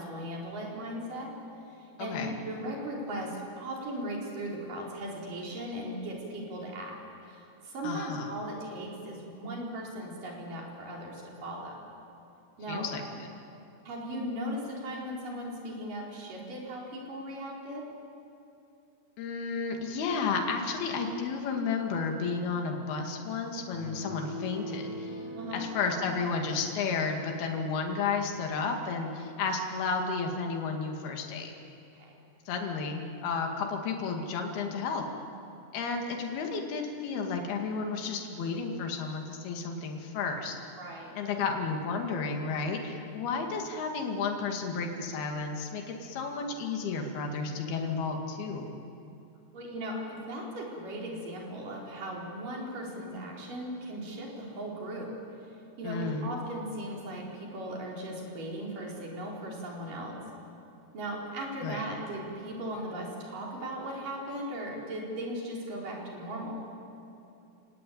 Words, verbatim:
will handle it mindset. And Okay. direct request often breaks through the crowd's hesitation and gets people to act. Sometimes Uh-huh. all it takes is one person stepping up for others to follow. Seems Now, like it. have you noticed a time when someone speaking up shifted how people reacted? Mm, yeah, actually, I do remember being on a bus once when someone fainted. Uh At huh. first, everyone just stared, but then one guy stood up and asked loudly if anyone knew first aid. Okay. Suddenly, a couple people jumped in to help. And it really did feel like everyone was just waiting for someone to say something first. Right. And that got me wondering, right? Why does having one person break the silence make it so much easier for others to get involved too? Well, you know, that's a great example of how one person's action can shift the whole group. You know, it Mm, often seems like people are just waiting for a signal for someone else. Now, after right. that, did people on the bus talk about what happened or did things just go back to normal?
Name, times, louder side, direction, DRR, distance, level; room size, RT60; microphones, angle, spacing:
voice 1, 0.0-1.3 1.8-7.0 7.3-11.8 12.6-12.9 13.9-17.9 25.3-25.7 31.9-32.2 40.8-41.1 49.5-55.1 55.8-60.2 60.9-66.7, right 1 dB, 50° right, -2 dB, 5.6 m, -38 dB
voice 2, 2.0-2.4 7.8-8.3 12.7-13.0 19.2-25.2 25.5-31.5 32.5-35.0 35.7-40.6 41.2-48.7 55.8-56.3 61.6-61.9, left 4 dB, 65° left, 3 dB, 4.0 m, -32 dB
sound 1, 23.7-27.3, equal, 30° right, 3.9 m, -42 dB
29.0 x 18.0 x 9.3 m, 2.7 s
omnidirectional pair, 4.9 m